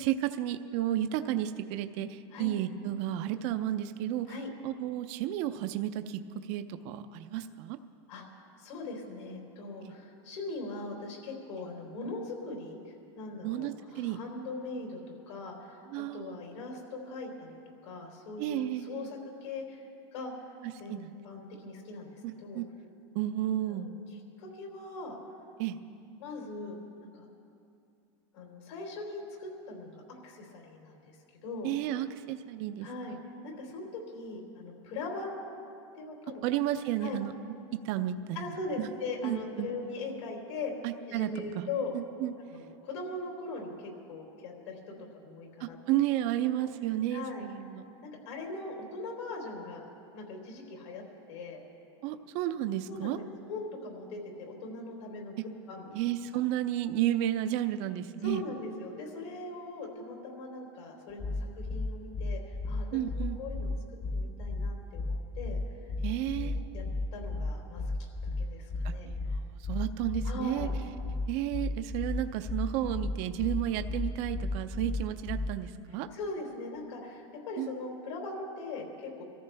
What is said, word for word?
生活にを豊かにしてくれて、はい。いい影響があるとは思うんですけど、はい。あの、趣味を始めたきっかけとかありますか？あ、そうですね。えっと、え、趣味は私結構あの、ものづくり、なんだものろう、づくり。ハンドメイドとか、ああとはイあ。ラスト描いたりとか、そういうええええ。創作系がが好き全なんです般的に好きなんですけど、うんうん。おお。うん、きっかけは、ええ。まず、なんか、あの、最初に作ったのがアクセサリーなんですけど、ええ、アクセサリーですはい。か。なんかそん時、あの、プラバンってわかあ、るありますよね。はい。あの、板みたいあ、そうです。な。で、あの、そうんうん。れに絵描いてあ、キャラとか。うと、んうん。あの、子供の頃に結構やった人とかも多いかあ、なと思うんね、ありますよね、そはい。ういうの。なんかあれの大人バージョンが、なんか一時期流行ってあ、そうなんですか？そうなんです。本とかも出てて、大人のためのえ、プラバンみたいええ、そんなに有名なジャンルなんですそうね。なんですよ。で、それをたまたまなんか、それの作品を見て、あ、私もうんうん。こういうの作ってみたいなって思って、ええ。やったのがまずきっかけですかあ、ね。ああ、そうだったんですね。はい。ええ、それはなんかその本を見て、自分もやってみたいとか、そういう気持ちだったんですか？そうですね、なんかやっぱりうん。そのプラバンって結構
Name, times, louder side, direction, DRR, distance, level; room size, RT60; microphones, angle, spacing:
voice 1, 0.0-4.3 4.6-7.8 9.8-9.9 13.4-14.2 15.9-16.3 18.4-19.1 20.9-21.1 22.2-22.7 23.1-23.9 25.6-25.8 31.6-32.9 36.4-37.3 37.8-38.5 38.8-38.9 39.2-39.7 40.8-41.3 41.5-41.7 41.9-42.3 45.6-47.8 52.0-53.2 55.9-58.4 62.9-63.4 66.0-66.6 68.8-70.7 71.3-76.1 77.6-77.7, right 12 dB, 45° right, 9 dB, 0.5 m, -32 dB
voice 2, 8.1-15.0 15.3-15.8 16.1-17.6 17.8-19.9 20.1-20.5 20.8-22.6 23.5-23.9 24.4-25.2 26.2-27.3 28.3-31.2 31.4-31.8 32.8-33.2 33.4-35.4 36.0-36.4 37.0-37.2 38.3-40.7 41.1-41.9 42.4-44.9 45.2-45.8 46.6-46.7 47.1-47.4 48.3-49.9 50.1-51.0 51.3-51.6 52.9-55.4 55.7-55.9 58.2-65.9 66.4-66.8 67.1-67.8 68.2-69.3 70.2-70.7 76.1-79.2, left 3 dB, 75° left, -1 dB, 4.0 m, -40 dB
sound 1, 61.2-75.7, left 2 dB, 15° left, 0.4 m, -34 dB
24.0 x 14.0 x 3.4 m, 2.5 s
supercardioid pair, 145°, 15 cm